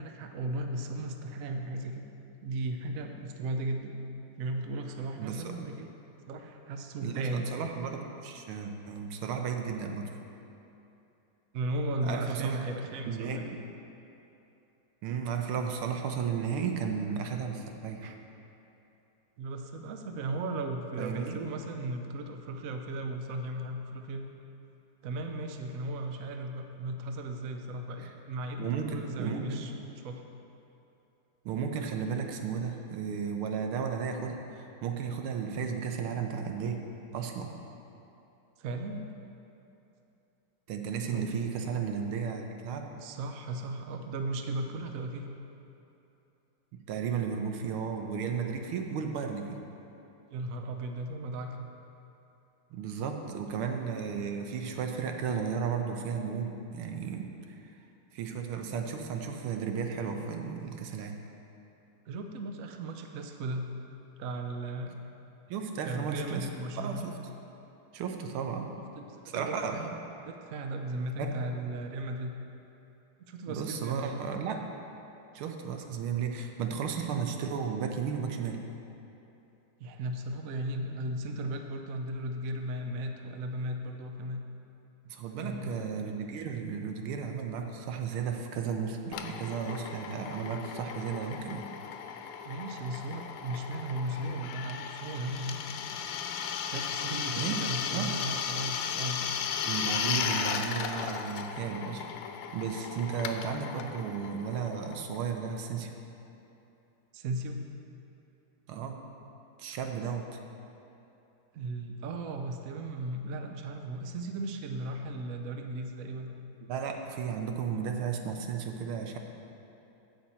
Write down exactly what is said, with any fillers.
عندك حق والله، بس انا استحالة اعمل حاجة زي كده. دي حاجة مستبعدة جدا. يعني انا كنت بقول لك صلاح بس مثلا، لكن صلاح حاسه لا، ص- بعيد. صلاح برضه مش، صلاح بعيد جدا برضه. ان هو عارف المركز بتاعه صلاح هيبقى خامس ولا حاجة. النهائي؟ مم، عارف لو صلاح وصل للنهائي كان أخدها مستريح. لا، بس للأسف يعني هو لو لو بيحسبوا فاهمني؟ مثلا إن بطولة أفريقيا وكده وصلاح يعمل حاجة في أفريقيا، تمام ماشي. لكن هو مش عارف بقى بتتحسب إزاي بصراحة بقى. المعايير بتاعت الكرة وممكن الذهبية دي وممكن مش مش واضحة. وممكن خلي بالك اسمه إيه ده، إيه، ولا ده ولا ده ياخدها. ممكن ياخدها الفايز بكأس العالم بتاع الأندية أصلا. فعلا. ده أنت ناسي إن في كأس عالم للأندية هيتلعب؟ صح صح، اه ده مش ليفربول هتبقى فيه؟ تقريبا ليفربول فيه اه، وريال مدريد فيه، والبايرن فيه. يا نهار أبيض، ده هتبقى مدعكة. بالظبط. وكمان آه، في شوية فرق كده صغيرة برضه فيها نجوم يعني. في شوية فرق، بس هنشوف هنشوف دربيات حلوة في كأس العالم. شفت ماتش آخر ماتش كلاسيكو ده بتاع ال- شفت آخر ماتش ريال مدريد كلاسيكو؟ اه وبرشلونة؟ شفت. شفت طبعا. شفت بذمتك ايه صراحة الدفاع؟ ايه الدفاع ده بذمتك بتاع فرق. ال- ريال مدريد؟ شفت باسكيز بص بيعمل بقى، ايه؟ آه، لا، شفت بقى اساس بيعمل ايه. ما انت خلاص اصلا هتشتروا باك يمين وباك شمال. احنا بصراحة يعني السنتر باك برضو عندنا روديجير ما- مات، وألابا مات برضو هو كمان. بس خد بالك آه، روديجير روديجير عمل معاك الصح زيادة في كذا موسم، يعني كذا نسخة عمل معاك الصح زيادة هو كمان. ماشي، بس هو مش معنى هو مش هو يبقى خلاص هو ريال مدريد. شايف الصفقة اللي بيعملها ماشي اه. بصراحة خلاص اه. اللعيب اللعيب كام اصلا. بس انت انت عندك برضه الولد الصغير ده اسينسيو. سينسيو. اه، الشاب دوت. ال- اه بس تقريبا م- لا لا مش عارف، هو سينسيو ده مش اللي راح الدوري الإنجليزي تقريبا؟ لا لا، في عندكم مدافع اسمه اسينسيو كده شاب.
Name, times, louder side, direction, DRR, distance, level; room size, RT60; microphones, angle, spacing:
voice 1, 0.0-2.0 2.4-3.9 4.4-5.9 6.3-7.6 11.5-13.5 19.4-24.3 25.0-29.7 30.0-30.3 38.6-39.0 41.1-41.3 42.9-45.3 50.3-51.7 62.1-63.7 64.2-65.0 65.8-67.0 68.8-69.8 70.3-72.3 73.3-74.2 79.8-84.4 85.4-85.9 92.4-95.6 96.7-99.3 107.1-107.6 111.5-116.3, right 2 dB, 65° right, 5 dB, 0.8 m, -36 dB
voice 2, 5.2-5.5 7.0-10.1 12.0-12.6 13.1-13.6 15.0-18.2 21.0-21.4 28.0-28.1 28.6-29.7 31.4-36.8 37.1-37.5 40.7-42.9 46.7-49.6 52.7-57.6 58.1-61.2 65.5-66.5 66.7-67.2 67.9-68.7 69.3-69.9 71.2-71.4 73.5-74.6 75.3-78.6 85.1-91.7 97.3-97.6 97.9-98.2 99.6-102.1 102.5-105.9 108.7-109.0 109.6-110.3 116.7-119.2, right 6 dB, 85° right, 4 dB, 1.7 m, -34 dB
Drill, 89.1-105.5, left 7 dB, 85° left, 1.5 m, -36 dB
15.5 x 5.8 x 4.3 m, 2.9 s
omnidirectional pair, 2.3 m